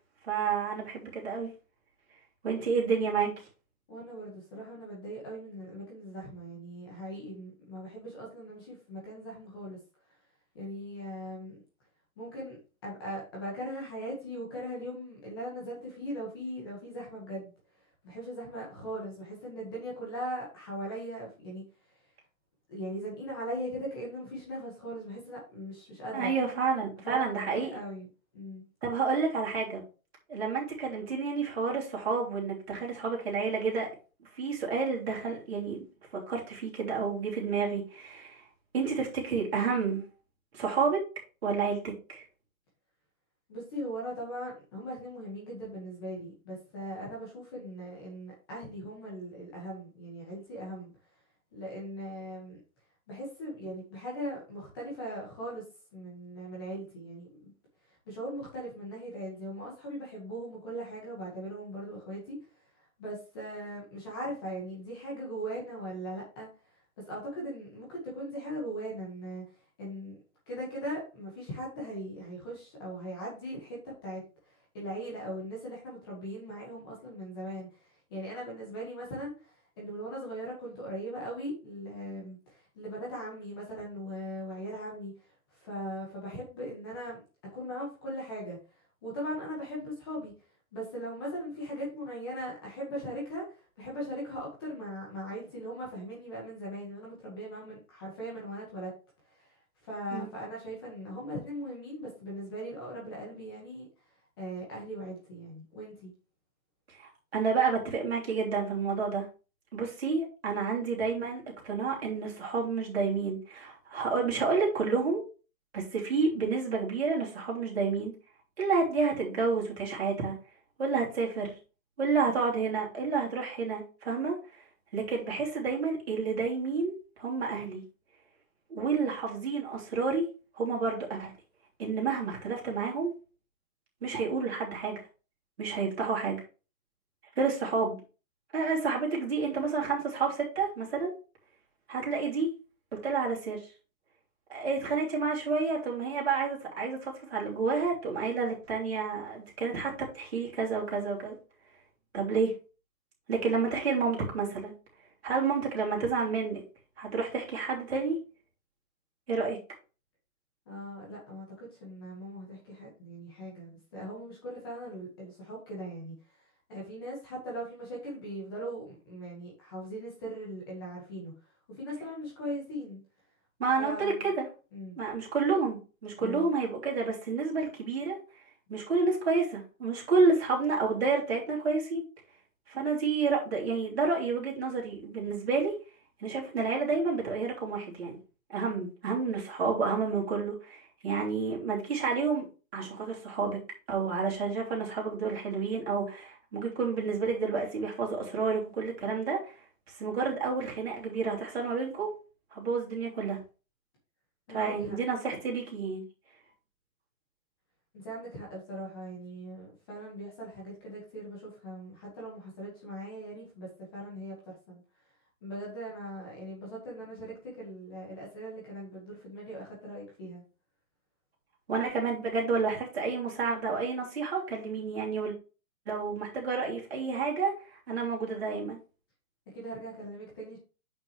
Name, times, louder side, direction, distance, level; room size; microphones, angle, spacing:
voice 1, 0.3-1.5 2.4-3.3 26.1-27.7 28.8-29.8 30.3-33.9 34.4-35.8 36.1-38.4 38.7-40.0 40.5-41.0 41.4-42.2 100.1-100.3 106.9-109.2 109.7-115.2 115.7-118.1 118.6-120.3 120.8-121.5 122.0-124.4 124.9-127.8 128.7-130.3 130.6-131.3 131.8-133.1 134.0-135.0 135.6-136.4 137.4-137.9 138.5-141.1 141.9-142.5 143.0-143.6 144.5-151.4 152.1-152.5 153.3-154.7 155.2-156.6 157.0-158.2 159.3-159.6 173.6-174.5 175.0-178.2 178.7-182.0 182.7-185.7 186.2-188.2 188.5-192.4 192.7-193.6 193.9-199.6 199.9-202.1 202.5-203.4 204.5-206.0 221.7-225.3 225.9-227.5 227.9-228.8, right 5 dB, 45° right, 3.2 m, -30 dB
voice 2, 3.9-9.8 10.5-11.6 12.2-17.5 18.0-21.6 22.7-26.3 27.0-28.1 28.3-28.6 43.5-50.9 51.5-52.6 53.1-55.6 55.9-57.5 57.9-62.4 63.0-66.5 67.0-69.5 69.8-70.2 70.5-85.1 85.5-87.2 87.5-88.6 89.0-90.3 90.7-98.9 99.3-99.6 99.8-103.9 104.4-106.1 160.7-166.4 166.7-171.3 171.7-173.0 173.8-174.3 174.7-175.0 176.2-176.5 204.5-205.0 207.9-214.8 215.4-220.4 229.5-230.6, equal, 15° left, 1.7 m, -39 dB
8.6 x 6.1 x 3.3 m
hypercardioid pair, 180°, 43 cm